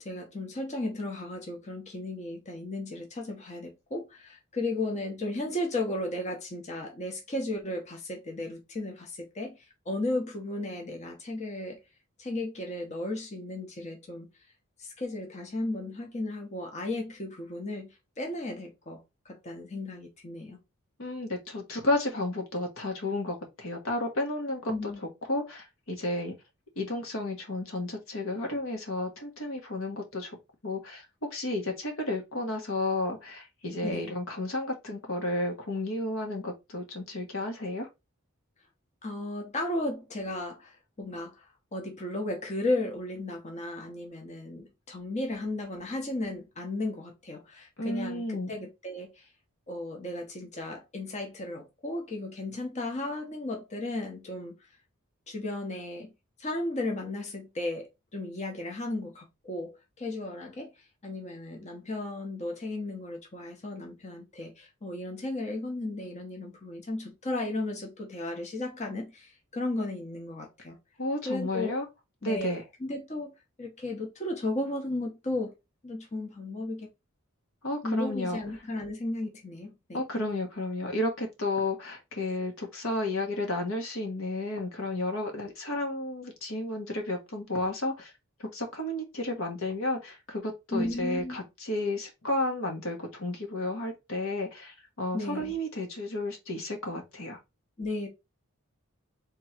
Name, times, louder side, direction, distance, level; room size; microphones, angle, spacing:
voice 1, 0.0-11.8 12.2-14.3 14.8-17.9 18.2-20.6 24.7-25.1 33.8-34.1 39.0-49.3 49.7-54.7 55.3-56.1 56.4-70.8 71.2-71.7 72.2-73.3 73.6-75.5 75.8-76.9 77.8-80.0 90.7-91.4 95.1-95.5 97.8-98.1, left 2 dB, 35° left, 1.0 m, -35 dB
voice 2, 21.0-24.9 25.3-26.3 26.8-30.4 30.6-37.9 47.8-48.6 71.0-71.8 72.2-72.6 77.6-78.4 79.9-88.1 88.4-97.4, left 2 dB, 65° left, 1.3 m, -32 dB
3.6 x 3.1 x 4.3 m
head